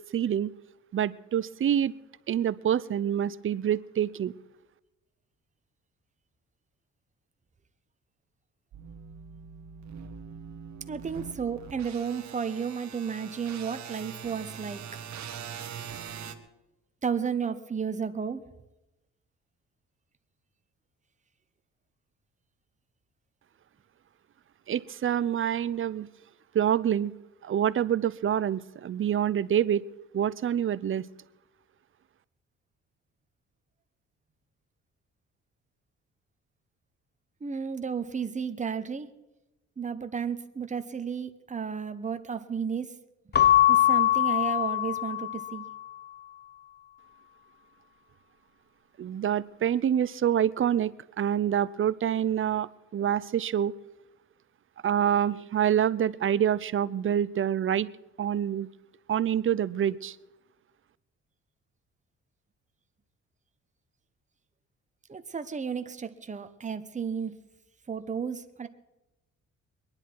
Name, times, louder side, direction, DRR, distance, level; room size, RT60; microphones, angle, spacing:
voice 1, 0.1-0.5 0.9-1.9 2.3-4.3 24.7-26.1 26.5-27.1 27.4-29.8 30.1-31.1 49.0-50.9 51.2-53.7 54.8-57.9 58.2-58.7 59.1-60.2, right 9 dB, 45° right, 18 dB, 0.6 m, -26 dB
sound 1, 8.7-16.4, right 7 dB, 65° right, 1.4 m, -42 dB
voice 2, 10.9-15.0 17.0-18.4 37.4-39.1 39.8-43.0 43.7-45.6 65.1-67.4 67.9-68.7, right 6 dB, 25° right, 9 dB, 1.1 m, -33 dB
Keyboard (musical) / Bell, 43.3-45.8, left 13 dB, 35° left, 0.7 m, -22 dB
23.0 x 10.5 x 4.6 m, 0.99 s
cardioid pair, 90°, 30 cm